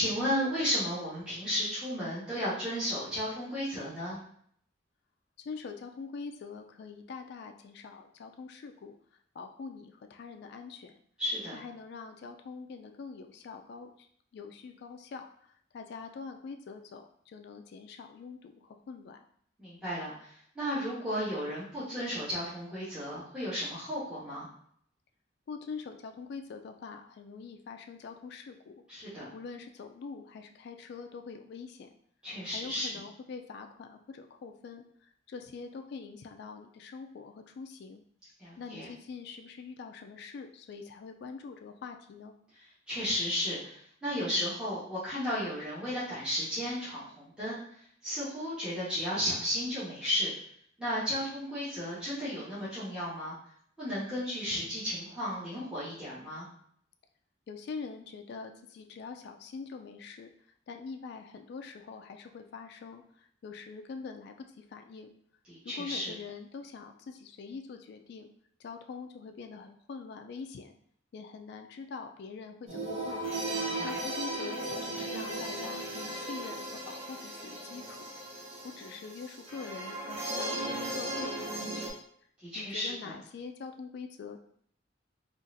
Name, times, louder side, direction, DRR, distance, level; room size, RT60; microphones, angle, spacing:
voice 1, 0.0-4.2 11.2-11.6 19.6-24.5 28.9-29.3 32.2-32.9 38.4-38.9 42.9-47.6 48.0-50.3 50.8-53.3 53.8-56.5 65.5-66.1 73.5-74.0 82.4-83.1, equal, 5° right, -13 dB, 1.1 m, -34 dB
voice 2, 5.4-9.0 9.3-11.0 11.5-14.1 14.3-19.2 25.5-28.8 29.3-31.9 32.5-38.0 38.6-42.3 57.5-60.3 60.7-65.1 65.7-68.3 68.6-70.7 71.1-73.3 73.8-78.1 78.6-82.0 82.6-84.4, left 5 dB, 60° left, 5 dB, 0.3 m, -44 dB
sound 1, 72.7-81.9, right 1 dB, 35° right, 0.8 m, -36 dB
3.9 x 2.5 x 2.5 m, 0.64 s
head